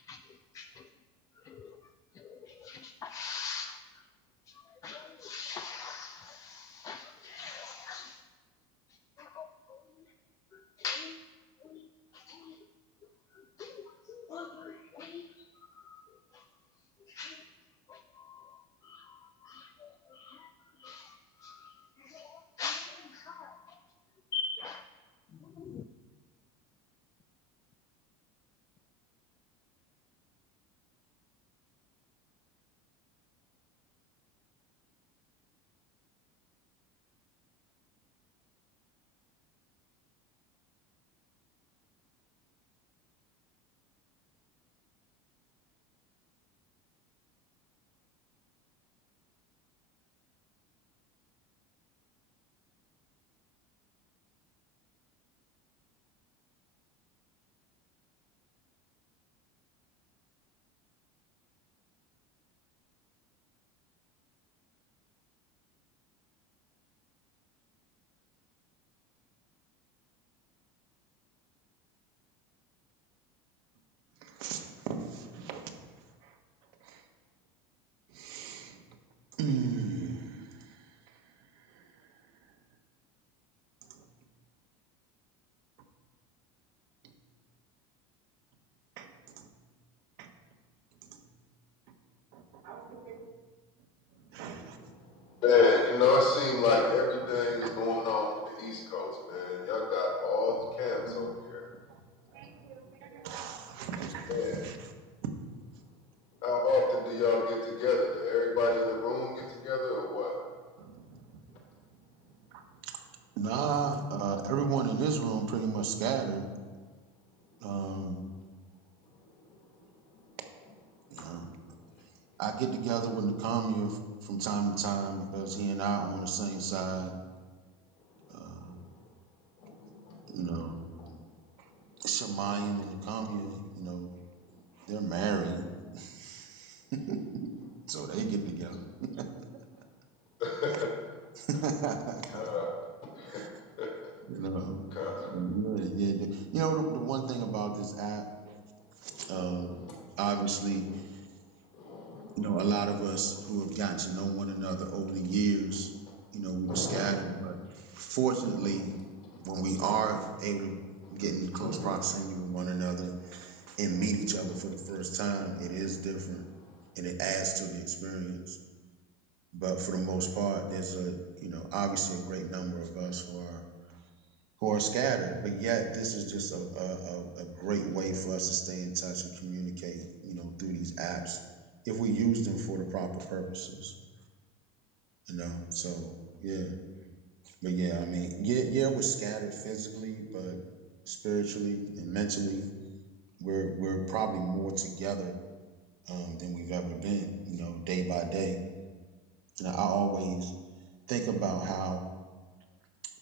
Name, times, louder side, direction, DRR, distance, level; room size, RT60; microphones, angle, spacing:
voice 1, 3.1-3.7 4.8-6.1 6.9-8.0 10.8-11.1 14.3-14.5 17.2-17.3 20.9-21.0 22.6-22.9 24.3-24.8, left 5 dB, 25° left, 8 dB, 0.4 m, -38 dB
voice 2, 74.2-75.7 76.2-76.3 76.8-77.0 78.1-78.8 79.3-80.8 81.7-81.8 89.0-89.1 89.3-89.5 90.2-90.3 91.1-91.2 92.3-93.3 94.3-94.8 97.6-97.7 99.7-99.8 100.9-101.3 101.9-102.0 102.3-104.9 110.8-111.2 112.5-113.0 113.4-116.5 117.6-118.2 121.1-121.5 122.4-127.2 128.3-128.8 130.3-130.8 132.0-134.2 134.8-135.6 135.9-137.5 137.8-139.3 140.7-140.8 141.3-142.4 143.2-143.5 144.3-144.9 145.2-148.6 149.0-149.8 150.2-151.2 152.4-155.9 156.3-158.9 159.4-160.8 161.1-166.4 166.9-168.6 169.5-173.6 174.6-181.4 181.8-183.9 185.3-186.1 186.4-186.7 187.6-190.6 191.0-192.7 193.4-195.4 196.1-198.6 199.6-200.5 201.1-202.0, right 5 dB, 75° right, 4 dB, 1.3 m, -33 dB
voice 3, 95.4-101.6 104.3-104.6 106.4-110.3 129.6-129.7 130.1-130.2 140.4-140.7 142.3-142.6 143.1-143.4 143.8-143.9 144.9-145.3 149.2-149.5 151.7-152.4 156.7-157.2 160.1-160.2 161.6-161.9, left 3 dB, 60° left, -1 dB, 3.2 m, -29 dB
11.0 x 5.8 x 4.6 m, 1.4 s
supercardioid pair, 130°, 13 cm